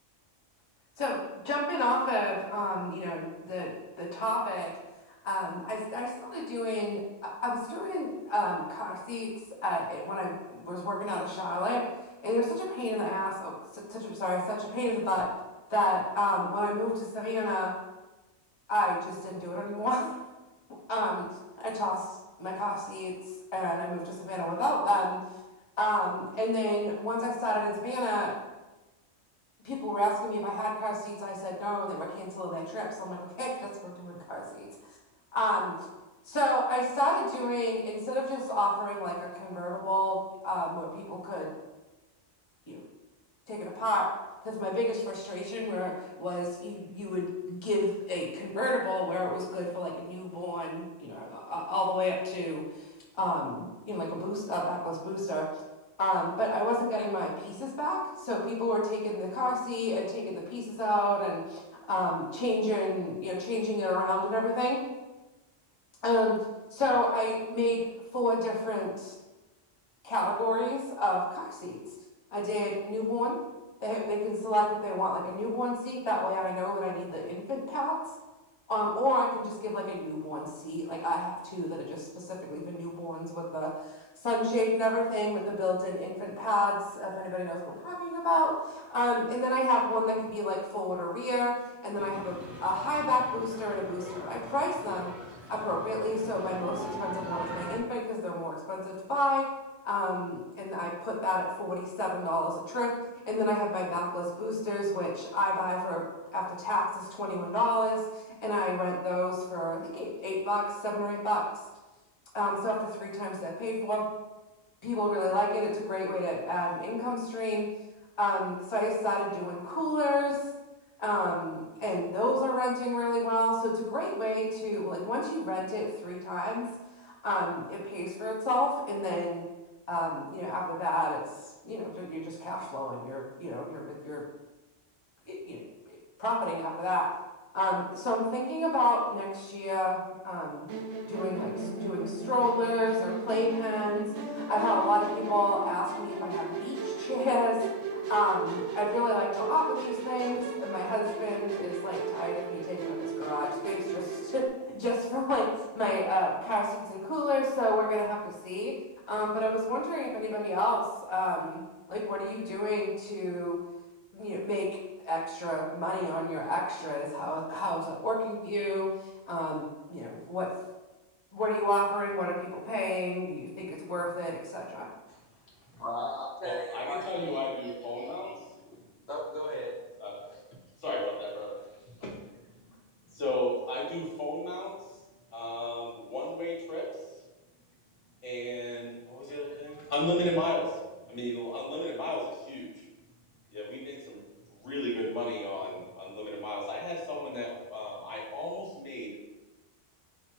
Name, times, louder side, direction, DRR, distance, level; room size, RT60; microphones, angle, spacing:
voice 1, 1.4-3.7 4.0-4.7 5.2-9.3 9.6-11.8 12.2-15.3 15.7-17.7 18.7-20.2 20.9-21.3 21.6-22.1 22.4-23.1 23.5-25.2 25.8-28.3 29.6-34.7 35.3-35.9 36.3-41.5 42.7-42.8 43.5-44.1 44.4-52.9 53.2-55.5 56.0-61.6 61.9-64.8 66.0-66.4 66.7-69.1 70.0-71.8 72.3-73.4 73.8-78.0 78.7-83.9 84.2-91.6 91.8-95.1 95.5-99.5 99.8-102.9 103.3-106.1 106.3-108.0 108.4-111.4 112.3-114.0 114.8-117.7 118.2-120.4 121.0-126.7 127.0-129.5 129.9-131.2 131.6-134.2 135.3-135.6 135.9-137.1 137.5-140.7 141.0-147.6 148.1-154.5 154.7-155.5 155.7-158.7 159.1-161.6 161.9-163.6 164.1-164.7 165.0-170.5 171.3-174.9, left 1 dB, 25° left, -4 dB, 0.9 m, -30 dB
sound 1, 92.0-97.8, right 1 dB, ahead, 0.5 m, -42 dB
Musical instrument, 140.7-154.5, right 4 dB, 70° right, 0.9 m, -36 dB
voice 2, 175.8-177.4 179.1-179.7 182.0-182.2, left 1 dB, 60° left, -3 dB, 1.4 m, -36 dB
voice 3, 176.4-178.5 180.0-180.4 180.8-181.5 183.1-184.8 185.3-186.8 188.2-190.8 191.1-192.9 193.5-194.2 194.6-199.1, left 1 dB, 75° left, -3 dB, 1.6 m, -34 dB
4.2 x 2.9 x 4.4 m, 1.1 s
omnidirectional pair, 1.3 m